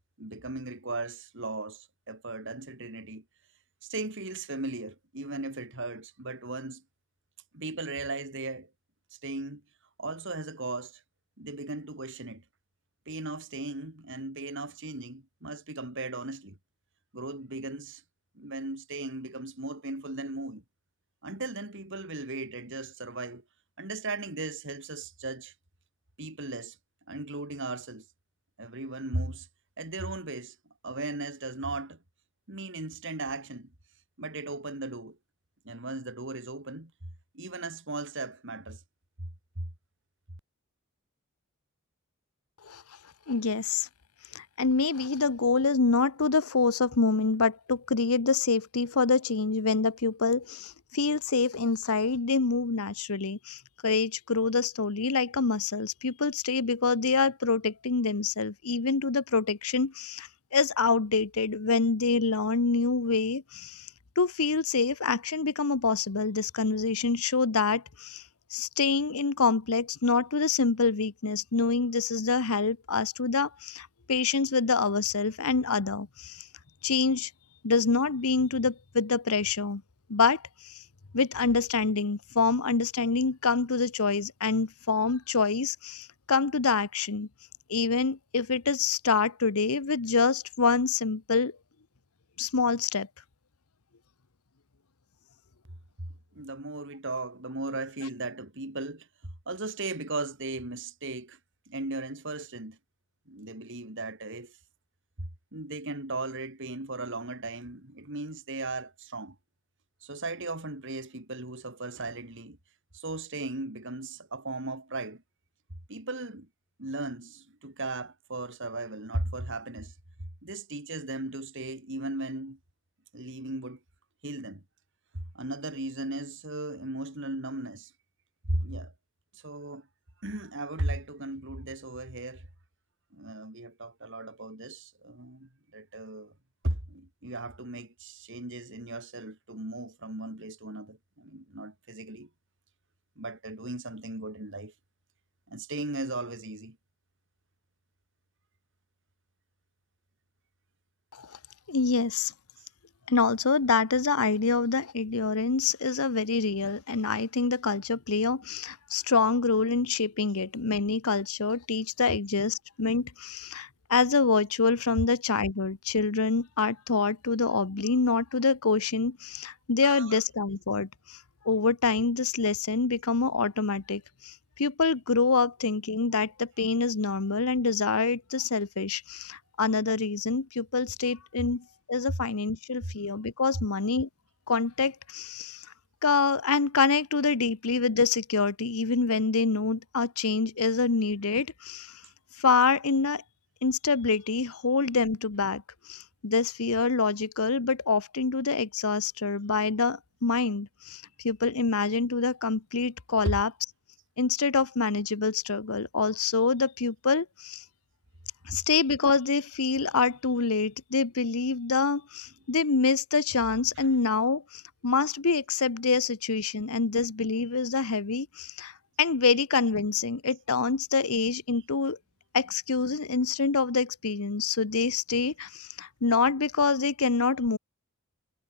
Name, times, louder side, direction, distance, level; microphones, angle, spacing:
voice 1, 0.2-3.2 3.8-6.8 7.5-8.7 9.2-9.6 10.0-11.0 11.4-12.4 13.1-16.6 17.1-18.0 18.4-20.6 21.2-23.4 23.8-25.5 26.2-26.8 27.1-28.0 28.6-29.5 29.8-30.6 30.8-32.0 32.5-33.7 34.2-35.2 35.6-37.1 37.3-38.8 39.2-39.3 39.6-39.7 96.0-99.1 99.5-101.4 101.7-102.8 103.3-104.5 105.2-109.4 110.0-112.6 112.9-115.2 115.9-116.5 116.8-119.9 120.4-122.6 123.1-123.8 124.2-124.6 125.1-127.9 128.5-128.9 129.4-129.9 130.2-132.5 133.1-136.3 136.6-142.3 143.2-144.7 145.5-146.8 169.8-170.2 182.1-182.2 182.8-182.9 183.5-183.7 203.2-203.4 208.5-208.6 212.3-212.4 213.8-213.9 222.4-222.5, right 2 dB, 60° right, 4.1 m, -36 dB
voice 2, 43.3-43.9 44.3-63.9 64.2-68.2 68.5-76.4 76.8-77.3 77.6-79.8 80.1-80.8 81.1-87.3 87.7-91.5 92.4-93.1 151.1-151.4 151.7-152.3 153.1-171.2 171.4-184.1 184.5-185.6 186.0-192.0 192.4-193.2 193.6-195.6 195.9-203.5 204.2-207.6 208.4-218.7 219.0-222.0 222.3-227.6, left 4 dB, 85° left, 1.0 m, -26 dB
head